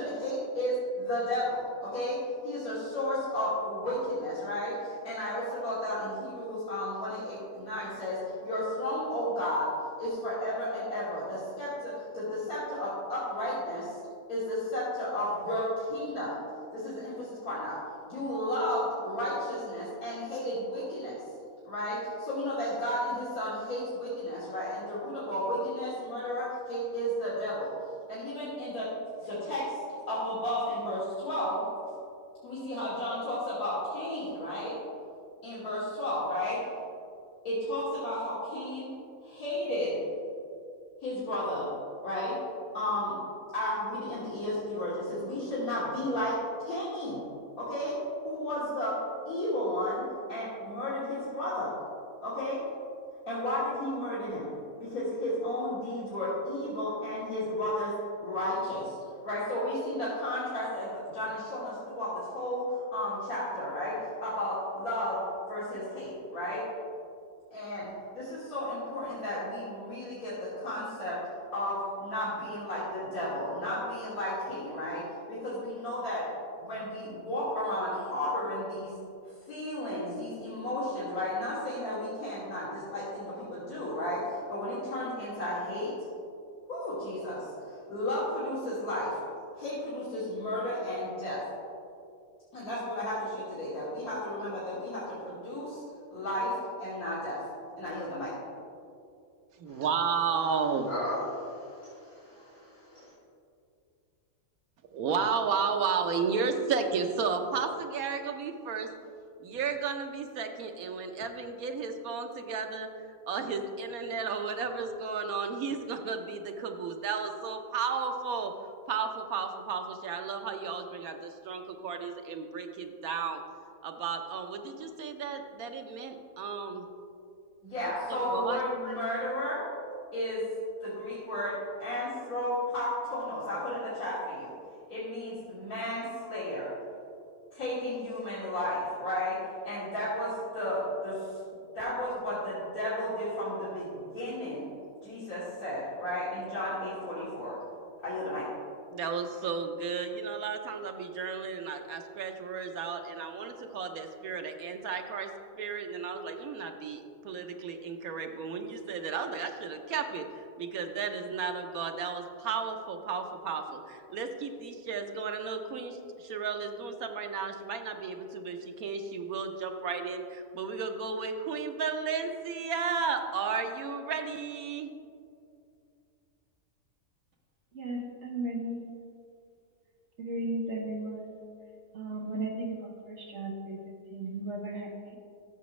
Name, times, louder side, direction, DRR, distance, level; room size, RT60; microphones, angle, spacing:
voice 1, 0.0-2.2 2.4-9.7 10.0-14.0 14.3-16.4 16.7-17.8 18.0-21.1 21.6-27.7 28.1-28.9 29.2-29.8 30.1-31.6 32.4-34.7 35.4-36.6 37.4-38.9 39.2-40.0 41.0-41.7 42.0-42.3 42.7-43.1 43.5-46.3 46.6-47.2 47.6-47.9 48.2-48.9 49.2-50.0 50.3-51.7 52.2-52.6 53.3-54.5 54.8-57.9 58.2-59.0 59.2-66.6 67.5-71.2 71.5-75.0 75.3-76.2 76.6-78.9 79.5-85.9 86.7-89.2 89.5-91.4 92.5-95.8 96.1-97.4 97.8-98.3 127.6-129.6 130.1-130.4 130.8-131.5 131.8-134.5 134.9-136.7 137.5-139.4 139.6-141.3 141.7-144.7 145.0-147.6 148.0-148.4, left 1 dB, 80° left, -11 dB, 2.6 m, -33 dB
voice 2, 99.6-100.9 104.9-108.9 109.4-112.9 113.3-118.5 118.9-123.4 123.8-126.8 128.1-128.6 148.9-174.9, right 5 dB, 80° right, 6 dB, 1.2 m, -33 dB
voice 3, 100.9-103.1, left 1 dB, 45° left, -12 dB, 2.6 m, -38 dB
voice 4, 177.7-178.8 180.2-181.3 181.9-185.2, right 1 dB, 55° right, 0 dB, 1.5 m, -36 dB
13.5 x 7.0 x 3.1 m, 2.5 s
omnidirectional pair, 1.5 m